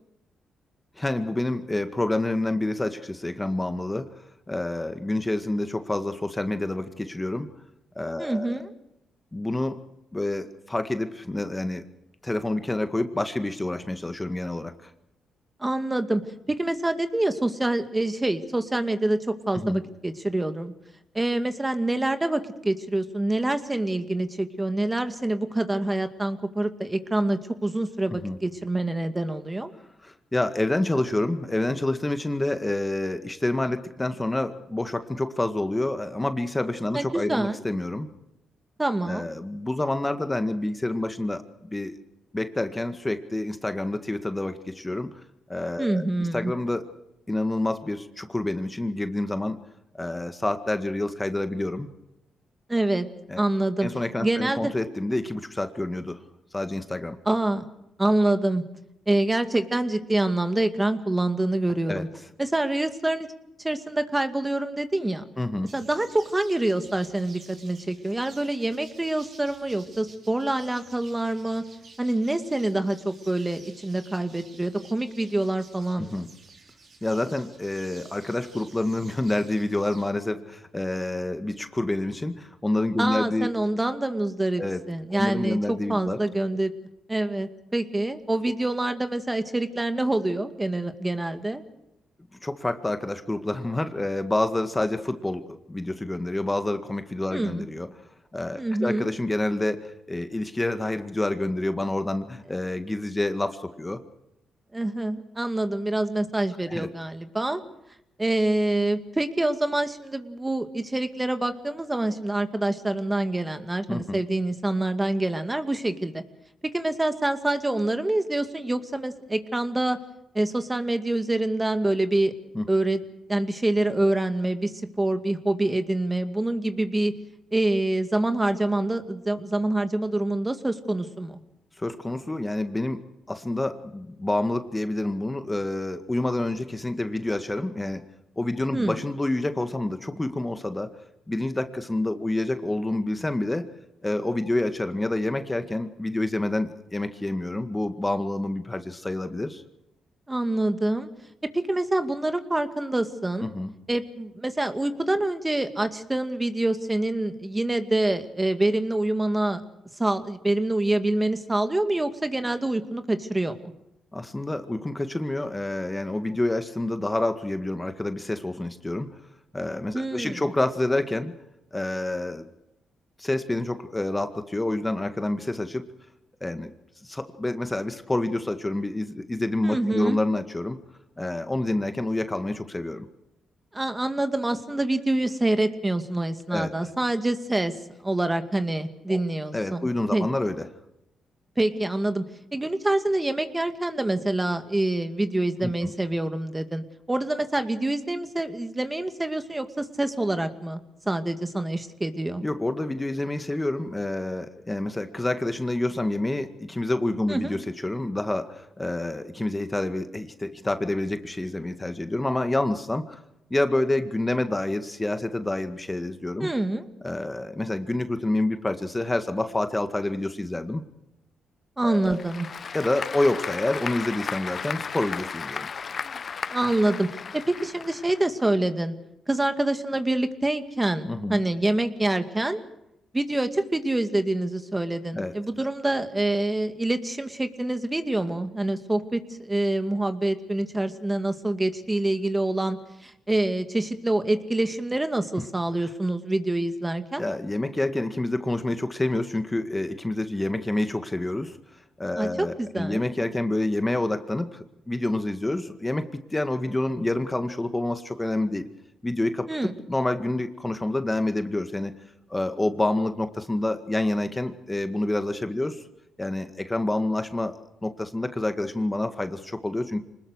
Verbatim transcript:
Yani, bu benim, eee, problemlerimden birisi açıkçası ekran bağımlılığı. Eee, gün içerisinde çok fazla sosyal medyada vakit geçiriyorum. Eee, Hı hı. bunu, böyle, fark edip ne yani, telefonu bir kenara koyup başka bir işle uğraşmaya çalışıyorum genel olarak. Anladım. Peki, mesela dedin ya, sosyal, eee, şey, sosyal medyada çok Hı fazla hı. vakit geçiriyorum. Eee, mesela nelerde vakit geçiriyorsun? Neler senin ilgini çekiyor? Neler seni bu kadar hayattan koparıp da ekranla çok uzun süre Hı vakit hı. geçirmene neden oluyor? Ya, evden çalışıyorum. Evden çalıştığım için de, eee, işlerimi hallettikten sonra boş vaktim çok fazla oluyor, eee, ama bilgisayar başından da Ha, çok ayrılmak güzel. istemiyorum. Eee, Tamam. bu zamanlarda da, hani, bilgisayarın başında bir beklerken sürekli Instagram'da, Twitter'da vakit geçiriyorum. Eee, Hı hı. Instagram'da inanılmaz bir çukur benim için. Girdiğim zaman, eee, saatlerce reels kaydırabiliyorum. Evet, Eee, en anladım. son ekran süremi Genelde kontrol ettiğimde iki buçuk saat görünüyordu sadece Instagram. A! Anladım. Eee, gerçekten ciddi anlamda ekran kullandığını görüyorum. Evet. Mesela reels'ların içerisinde kayboluyorum dedin ya, Hı hı. mesela daha çok hangi reels'lar senin dikkatini çekiyor? Yani, böyle, yemek reels'ları mı yoksa sporla alakalılar mı? Hani, ne seni daha çok, böyle, içinde kaybettiriyor ya da komik videolar Hı falan hı. mı? Ya, zaten, eee, arkadaş gruplarının gönderdiği videolar maalesef, eee, bir çukur benim için. Onların A! Sen gönderdiği ondan da Evet, muzdaripsin. onların Yani, çok gönderdiği videolar fazla gönder Evet, peki. O videolarda mesela içerikler ne oluyor genel genelde? Çok farklı arkadaş gruplarım var. Eee, bazıları sadece futbol videosu gönderiyor, bazıları komik videolar Hımm. gönderiyor. Eee, Hı kız hı. arkadaşım genelde, eee, ilişkilere dair videolar gönderiyor. Bana oradan, eee, gizlice laf sokuyor. I hı, anladım. Biraz mesaj veriyor Evet. galiba. Eee, peki, o zaman şimdi bu içeriklere baktığımız zaman şimdi arkadaşlarından gelenler, Hı hani, hı. sevdiğin insanlardan gelenler bu şekilde. Peki, mesela sen sadece onları mı izliyorsun yoksa mes ekranda, eee, sosyal medya üzerinden, böyle, bir Hı. öğret yani, bir şeyleri öğrenme, bir spor, bir hobi edinme, bunun gibi bir, eee, zaman harcaman da za zaman harcama durumun da söz konusu mu? Söz konusu, yani, benim aslında bağımlılık diyebilirim bunu. Eee, uyumadan önce kesinlikle bir video açarım. Yani, o videonun Hımm. başında uyuyacak olsam da, çok uykum olsa da birinci dakikasında uyuyacak olduğumu bilsem bile, eee, o videoyu açarım ya da yemek yerken video izlemeden yemek yiyemiyorum. Bu bağımlılığımın bir parçası sayılabilir. Anladım. E, peki, mesela bunların Hı farkındasın. hı. E, mesela uykudan önce açtığın video senin yine de, eee, verimli uyumana sağ verimli uyuyabilmeni sağlıyor mu yoksa genelde uykunu kaçırıyor mu? Aslında uykum kaçırmıyor. Eee, yani, o videoyu açtığımda daha rahat uyuyabiliyorum. Arkada bir ses olsun istiyorum. Eee, mesela ışık çok Hımm. rahatsız ederken, eee, ses beni çok, eee, rahatlatıyor. O yüzden arkadan bir ses açıp, yani, sa be mesela bir spor videosu açıyorum, bir iz izlediğim Hı maçın hı. yorumlarını açıyorum. Eee, onu dinlerken uyuyakalmayı çok seviyorum. A, anladım. Aslında videoyu seyretmiyorsun o Evet. esnada. Sadece ses olarak, hani, Evet, dinliyorsun. uyuduğum zamanlar Peki. öyle. Peki, anladım. E, gün içerisinde yemek yerken de mesela, iii, video Hı izlemeyi hı. seviyorum dedin. Orada da mesela video izleyi mi sev izlemeyi mi seviyorsun yoksa ses olarak mı sadece sana eşlik ediyor? Yok, orada video izlemeyi seviyorum. Eee, yani, mesela kız arkadaşımla yiyorsam yemeği ikimize uygun Hı bir video hı. seçiyorum. Daha, eee, ikimize hitap ede eee, işte, hitap edebilecek bir şey izlemeyi tercih ediyorum ama yalnızsam ya, böyle, gündeme dair, siyasete dair bir şeyler izliyorum. Hıı. Eee, mesela günlük rutinimin bir parçası her sabah Fatih Altaylı videosu izlerdim. Anladım. Ya da o yoksa eğer, onu izlediysem zaten spor videosu izliyorum. Anladım. E, peki, şimdi şey de söyledin, kız arkadaşınla birlikteyken, Hı hı. hani, yemek yerken video açıp video izlediğinizi söyledin. E, Evet. bu durumda, eee, iletişim şekliniz video mu? Hani, sohbet, eee, muhabbet gün içerisinde nasıl geçtiğiyle ilgili olan, eee, çeşitli o etkileşimleri nasıl sağlıyorsunuz videoyu izlerken? Ya, yemek yerken ikimiz de konuşmayı çok sevmiyoruz çünkü, eee, ikimiz de yemek yemeyi çok seviyoruz. Eee, A, çok güzel. yemek yerken, böyle, yemeğe odaklanıp videomuzu izliyoruz. Yemek bittiği an o videonun yarım kalmış olup olmaması çok önemli değil. Videoyu kapatıp Hımm. normal günlük konuşmamıza devam edebiliyoruz. Yani, eee, o bağımlılık noktasında yan yanayken, eee, bunu biraz aşabiliyoruz. Yani, ekran bağımlılaşma noktasında kız arkadaşımın bana faydası çok oluyor çün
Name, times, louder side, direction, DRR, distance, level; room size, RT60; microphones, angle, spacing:
voice 1, 1.0-4.1 4.5-7.5 8.0-8.6 9.3-9.8 10.1-11.8 12.2-14.9 19.5-19.8 28.2-28.4 30.0-38.1 39.1-41.4 41.7-42.0 42.3-45.2 45.5-46.9 47.3-49.6 49.9-51.9 53.3-53.4 53.8-56.2 56.5-57.2 61.9-62.1 65.4-65.7 76.0-76.3 77.0-83.5 84.6-84.8 85.1-86.2 92.4-97.9 98.3-104.0 106.7-106.9 113.9-114.2 122.5-122.7 131.8-138.0 138.4-140.9 141.3-143.7 144.0-149.6 153.4-153.7 164.1-169.1 169.5-171.3 171.7-172.5 173.2-175.9 176.4-176.7 177.0-180.8 181.2-183.1 186.5-186.7 189.1-189.2 189.5-190.6 195.6-195.9 202.4-213.2 213.5-216.5 217.0-220.8 221.8-222.2 222.7-225.7 231.1-231.4 235.1-235.3 247.2-258.7 259.0-261.9 262.3-265.8 266.2-270.0, left 2 dB, 15° left, 8 dB, 1.9 m, -28 dB
voice 2, 8.2-8.7 15.6-16.2 16.5-20.7 21.1-29.7 36.9-37.6 38.8-39.3 45.8-46.5 52.7-53.1 53.4-53.9 54.2-54.7 57.3-57.7 58.0-58.6 59.1-62.1 62.4-63.3 63.6-65.2 65.7-71.6 72.0-76.3 83.0-86.7 87.1-91.6 97.3-97.6 98.6-99.1 104.7-107.6 108.2-116.2 116.6-120.0 120.3-122.3 122.7-123.0 123.3-124.7 125.0-127.1 127.5-131.4 138.7-139.0 150.3-151.1 151.5-153.5 153.9-159.6 160.0-163.7 169.9-170.4 179.6-180.2 183.7-187.7 188.0-190.3 191.6-192.2 192.5-200.8 201.1-202.4 207.3-207.5 216.4-216.9 221.8-222.5 226.5-228.9 229.3-232.6 233.1-247.2 252.2-253.0 259.5-259.7, right 2 dB, 20° right, 8 dB, 2.3 m, -26 dB
sound 1, 65.7-80.1, right 4 dB, 60° right, 5.7 m, -52 dB
Applause / Crowd, 221.9-228.5, left 6 dB, 50° left, 0.7 m, -35 dB
25.5 x 20.0 x 6.5 m, 0.87 s
supercardioid pair, 65°, 0 cm